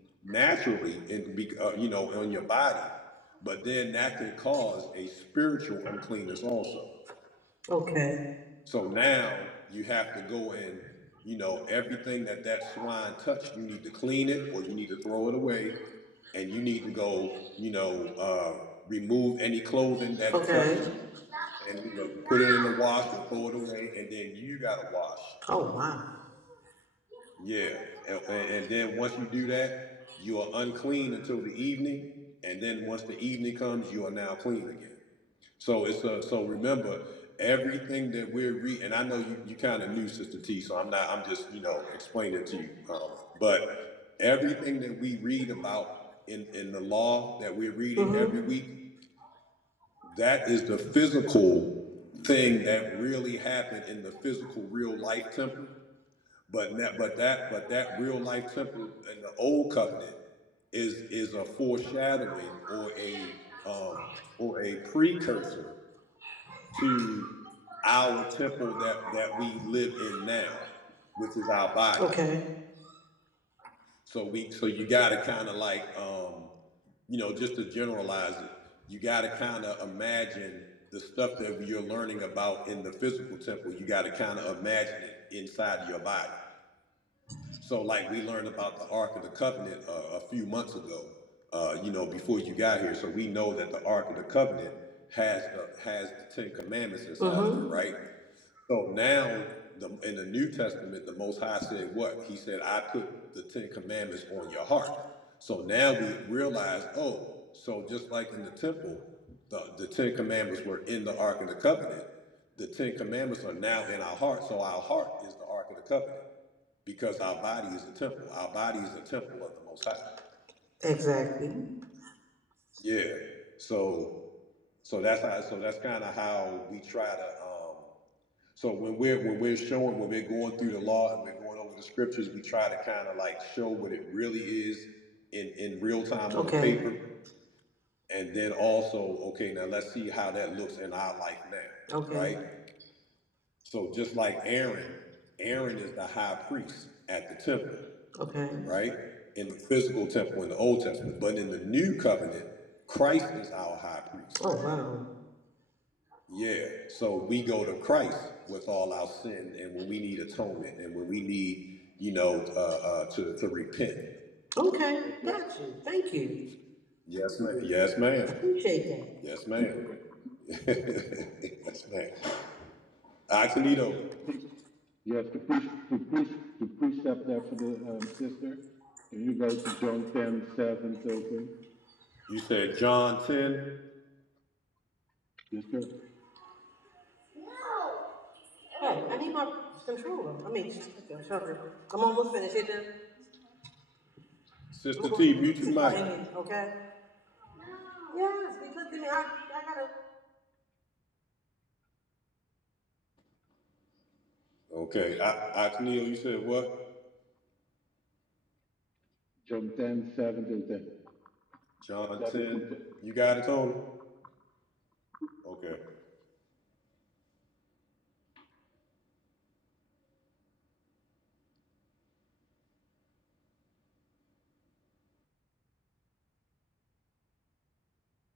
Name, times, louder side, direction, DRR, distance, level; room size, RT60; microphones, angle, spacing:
voice 1, 0.2-2.9 3.4-6.9 8.7-10.8 11.2-15.7 16.3-17.3 17.6-18.6 18.9-20.6 21.6-25.3 27.4-29.7 30.2-32.0 32.4-34.9 35.6-37.0 37.4-43.6 44.2-45.8 46.3-48.6 50.1-51.7 52.1-55.7 56.5-60.1 60.7-63.3 63.6-64.0 64.4-65.7 66.7-67.2 67.8-70.7 71.2-72.0 74.1-76.5 77.1-78.5 78.9-80.6 80.9-86.3 87.6-91.1 91.5-94.7 95.1-97.9 98.7-99.4 99.8-103.1 103.3-104.9 105.4-107.3 107.5-109.0 109.5-112.0 112.6-116.0 116.9-120.0 122.8-123.2 123.6-124.1 124.8-127.7 128.6-134.8 135.3-136.9 138.1-141.7 142.1-142.3 143.7-144.9 145.4-147.6 148.7-148.9 149.4-152.4 152.9-154.2 156.3-161.6 162.0-163.9 167.1-168.3 169.2-169.8 170.4-172.7 173.3-174.0 182.3-183.6 194.7-195.9 204.7-206.6 211.9-212.6 213.0-213.8 215.4-215.8, left 1 dB, 30° left, 3 dB, 2.3 m, -31 dB
voice 2, 5.9-6.8 7.1-7.2 7.6-8.2 8.8-8.9 12.6-12.9 16.2-16.8 17.2-17.4 19.9-20.9 21.1-23.0 23.5-23.7 25.4-26.3 27.1-27.3 28.3-28.7 30.1-30.2 41.6-42.0 42.5-42.6 42.9-43.4 45.3-45.7 48.0-48.3 49.2-49.4 50.0-50.2 54.1-54.2 57.8-58.4 58.8-58.9 61.8-61.9 62.2-64.2 65.3-65.5 66.2-68.0 68.6-69.7 69.9-70.7 71.1-72.4 72.8-72.9 73.6-73.7 87.3-87.6 97.2-97.6 104.4-104.7 120.8-121.7 122.0-122.1 122.7-122.8 136.3-136.8 141.9-142.3 142.8-142.9 148.1-148.7 154.3-155.0 156.3-156.5 157.1-157.2 162.0-162.2 164.5-165.0 165.2-166.4 168.4-169.1 178.0-178.1 179.6-179.8 182.2-182.5 186.4-186.6 186.9-187.0 187.3-188.0 188.6-190.7 191.1-192.8 193.2-193.5 194.7-195.2 195.8-196.7 197.4-199.9, right 1 dB, 15° right, 5 dB, 4.0 m, -34 dB
voice 3, 165.0-165.4 169.7-169.9 173.6-173.8 174.3-174.4 175.1-178.6 179.1-181.5 185.5-185.9 209.5-210.8 212.2-212.8, equal, 5° left, 3 dB, 1.6 m, -34 dB
28.5 x 27.5 x 7.7 m, 1.0 s
head